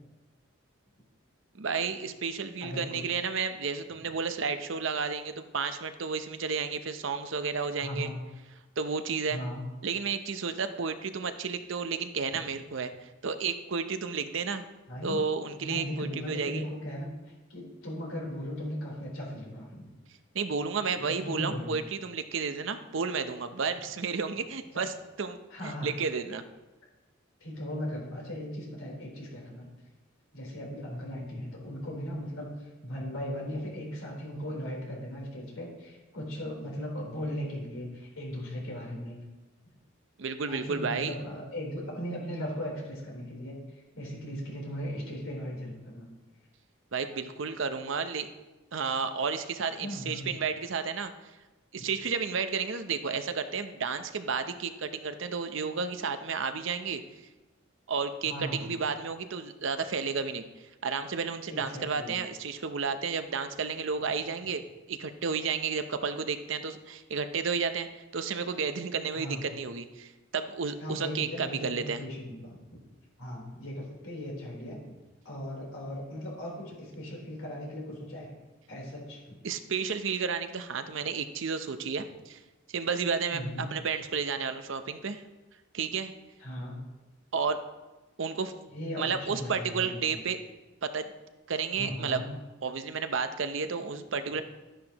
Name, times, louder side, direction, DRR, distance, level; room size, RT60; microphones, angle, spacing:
voice 1, 1.6-8.1 8.8-9.4 9.8-14.6 15.0-16.6 20.3-25.4 25.6-26.4 40.2-41.1 46.9-48.3 48.7-51.1 51.7-57.0 57.9-64.6 64.9-72.0 79.4-82.4 82.7-85.2 85.7-86.1 87.3-87.6 88.2-88.5 89.0-90.4 90.8-91.1 91.5-92.2 92.6-94.4, right 5 dB, 65° right, 9 dB, 0.7 m, -32 dB
voice 2, 2.6-3.2 7.8-8.2 9.3-9.6 14.9-15.3 15.6-17.1 17.5-19.9 20.9-21.8 24.7-24.8 25.5-26.0 27.4-29.7 30.3-39.2 40.5-43.6 43.9-46.1 49.8-50.3 58.3-58.7 61.5-62.1 69.1-69.4 70.8-72.8 73.2-75.0 75.2-78.3 78.7-79.4 83.3-83.7 86.4-86.8 88.7-90.2 91.8-92.3, equal, 85° left, -3 dB, 3.8 m, -37 dB
12.0 x 10.0 x 2.9 m, 1.1 s
head